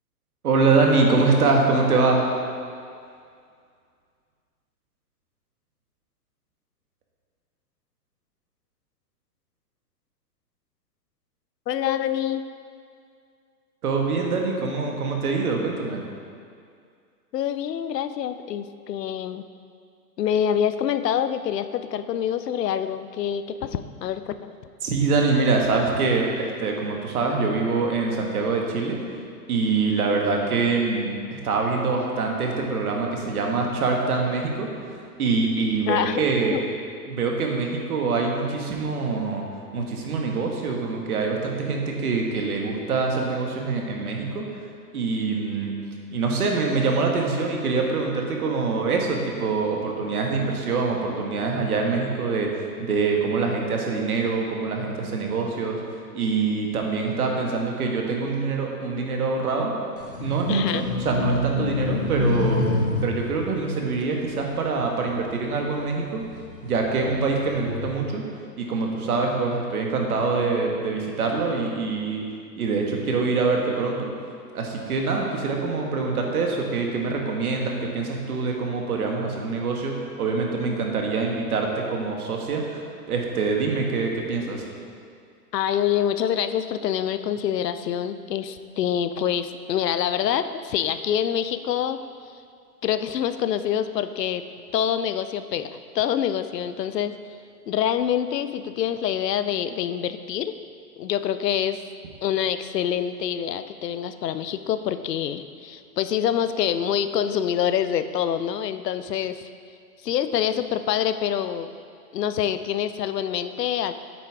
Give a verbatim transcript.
Hola Dani, ¿cómo estás? ¿Cómo te va? Hola, Dani. ¿Todo bien, Dani? ¿Cómo, cómo te ha ido? Cuéntame. Todo bien, gracias. Este, me habías comentado que querías platicar conmigo sobre algo. ¿Qué, qué pasó? A ver, cuéntame. Sí, Dani, mira, sabes que, este, como tú sabes, yo vivo en Santiago de Chile y la verdad que mm, estaba viendo bastante este programa que se llama Shark Tank México y, y veo Ah, que, veo que en México hay muchísimo, muchísimo negocio, como que hay bastante gente que, que le gusta hacer negocios en, en México y, mm, y no sé, me, me llamó la atención y quería preguntarte como eso, tipo oportunidades de inversión, oportunidades allá en México de cómo la gente hace dinero, cómo la gente hace negocios. Y también estaba pensando que yo tengo un dinero, un dinero ahorrado. No es mucho, ajá. o sea, no es tanto dinero, pero, pero yo creo que me serviría quizás para, para invertir en algo en México, ya que es un país que me gusta mucho. Y como tú sabes, pues estoy encantado de, de visitarlo y, y, y de hecho quiero ir a verte pronto. Así que nada, quisiera como preguntarte eso, ¿qué, qué me recomiendas? ¿Qué piensas tú de cómo podríamos hacer un negocio? Obviamente me encantaría invitarte como socia. Este, dime qué, qué piensas. Ay, oye, muchas gracias por tenerme en consideración. Este, pues, mira, la verdad, sí, aquí en México creo que somos conocidos porque todo negocio pega, todo negocio. Entonces, realmente, si tú tienes la idea de, de invertir, yo creo que es una excelente idea que te vengas para México porque, pues sí, somos que muy consumidores de todo, ¿no? Entonces, sí, estaría súper padre, pero no sé, ¿tienes algo en mente?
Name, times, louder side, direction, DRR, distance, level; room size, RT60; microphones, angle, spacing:
voice 1, 0.4-2.3 13.8-16.0 24.8-29.0 29.5-34.7 35.2-36.5 37.1-39.4 39.7-44.7 44.9-45.7 46.1-55.8 56.1-59.7 60.2-62.7 63.0-66.3 66.6-68.2 68.6-72.2 72.6-74.1 74.5-84.6, right 4 dB, 65° right, 1 dB, 1.6 m, -24 dB
voice 2, 11.7-12.4 17.3-19.4 20.2-24.5 35.9-36.2 36.5-36.6 60.5-60.8 85.5-92.0 92.8-94.4 94.7-97.1 97.7-100.5 101.0-101.8 102.2-109.5 110.0-111.7 112.1-113.9, left 9 dB, 80° left, 11 dB, 0.7 m, -26 dB
sound 1, 60.0-65.5 66.1-67.9, left 3 dB, 35° left, 0.5 m, -28 dB
8.3 x 6.2 x 4.7 m, 2.2 s
hypercardioid pair, 175°, 48 cm